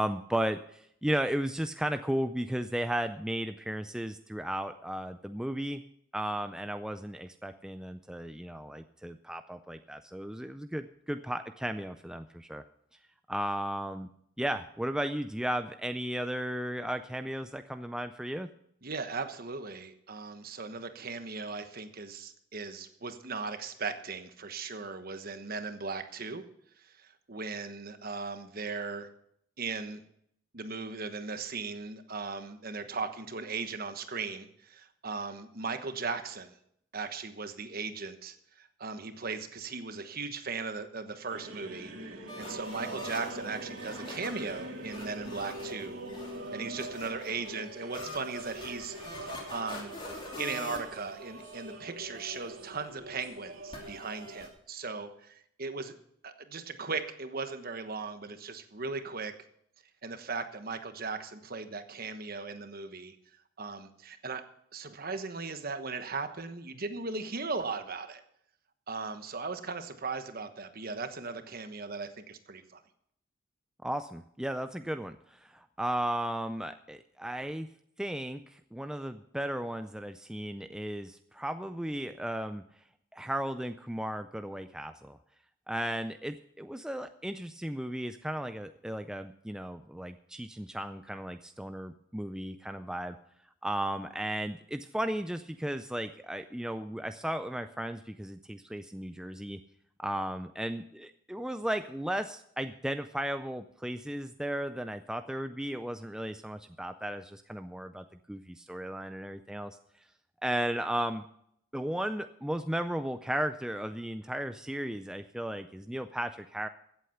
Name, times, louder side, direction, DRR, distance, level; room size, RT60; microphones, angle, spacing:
voice 1, 0.0-5.8 6.1-12.6 13.3-14.1 14.4-18.5 73.8-77.7 78.0-82.6 83.1-85.2 85.7-93.2 93.6-99.6 100.0-109.8 110.4-111.2 111.7-116.7, right 1 dB, 5° right, 8 dB, 0.4 m, -35 dB
voice 2, 18.8-26.4 26.8-29.1 29.6-30.0 30.5-36.5 36.9-46.0 46.5-49.9 50.4-55.9 56.2-59.4 60.0-63.2 63.6-64.4 64.7-68.2 68.9-72.8, right 4 dB, 50° right, 9 dB, 1.2 m, -38 dB
sound 1, 41.3-54.5, right 1 dB, 70° right, 2.1 m, -43 dB
sound 2, 42.3-51.7 52.0-52.9 53.7-54.5, left 2 dB, 25° left, 2.9 m, -46 dB
15.5 x 8.2 x 5.8 m, 0.70 s
head